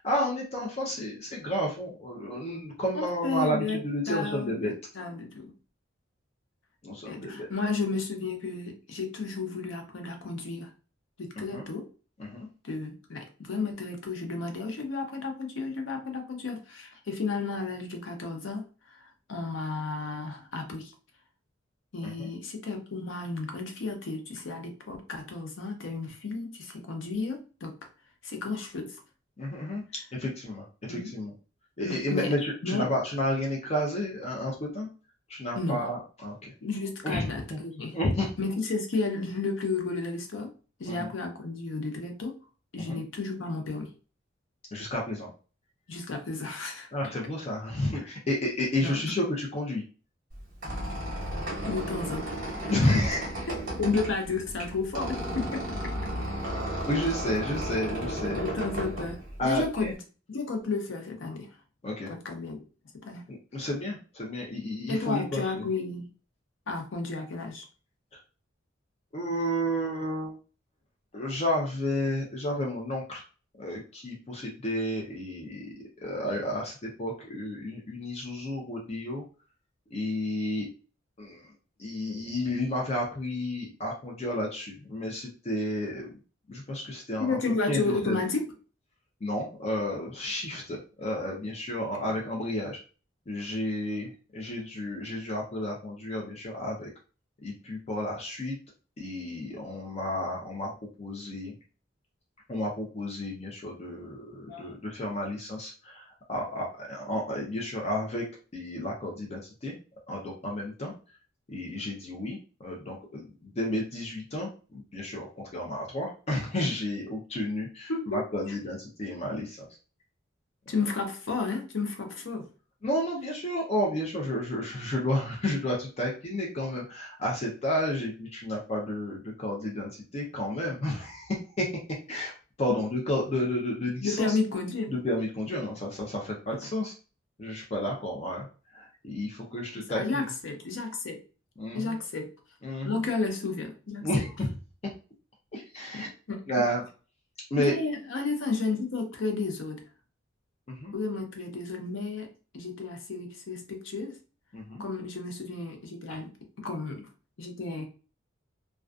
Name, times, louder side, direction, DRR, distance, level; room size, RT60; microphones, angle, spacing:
voice 1, 0.0-4.7 6.8-7.5 11.4-11.7 12.2-12.5 22.0-22.3 29.4-29.8 30.1-31.3 31.8-34.9 35.3-36.4 37.0-37.6 37.9-38.3 40.8-41.1 42.8-43.0 44.7-45.3 46.9-49.8 52.7-53.3 56.9-58.4 59.4-59.9 61.8-62.1 63.3-65.7 69.1-70.4 71.1-73.2 73.6-75.7 76.0-79.2 79.9-80.7 81.2-81.5 81.8-86.1 86.5-87.4 87.6-88.2 89.2-92.8 93.3-96.9 97.4-98.6 99.0-100.7 101.0-101.5 102.5-108.2 108.5-109.7 110.1-110.9 111.5-115.3 115.5-119.7 120.8-120.9 122.8-131.7 132.1-134.4 134.9-136.9 137.4-138.5 138.7-140.3 141.6-142.0 142.6-143.1 144.0-144.4 145.5-146.1 146.5-146.8 147.5-147.7 150.7-150.9 154.5-154.8 156.1-156.2, left 1 dB, 35° left, -1 dB, 0.5 m, -31 dB
voice 2, 2.9-3.8 4.1-5.5 7.0-10.7 11.2-11.8 12.6-18.6 18.9-19.0 19.3-20.9 21.9-27.8 28.2-29.0 30.9-31.1 31.8-32.3 32.6-32.9 35.6-35.8 36.6-38.0 38.4-40.5 40.8-42.4 42.7-43.9 45.9-46.9 48.8-49.1 51.7-52.4 52.9-53.0 53.8-55.6 58.3-59.9 60.3-61.5 62.1-62.6 63.0-63.2 64.9-66.1 66.7-67.6 87.2-88.5 104.5-104.7 117.9-118.2 118.5-118.6 120.7-122.5 134.0-134.9 136.5-136.6 139.9-141.2 141.7-142.3 142.8-144.2 145.9-146.4 147.6-149.8 150.9-152.3 152.5-154.1 154.8-156.3 156.6-157.1 157.4-157.8, left 3 dB, 80° left, 4 dB, 0.6 m, -32 dB
Squeak, 50.3-59.9, right 1 dB, 45° right, 1.0 m, -34 dB
2.4 x 2.3 x 2.3 m, 0.35 s
head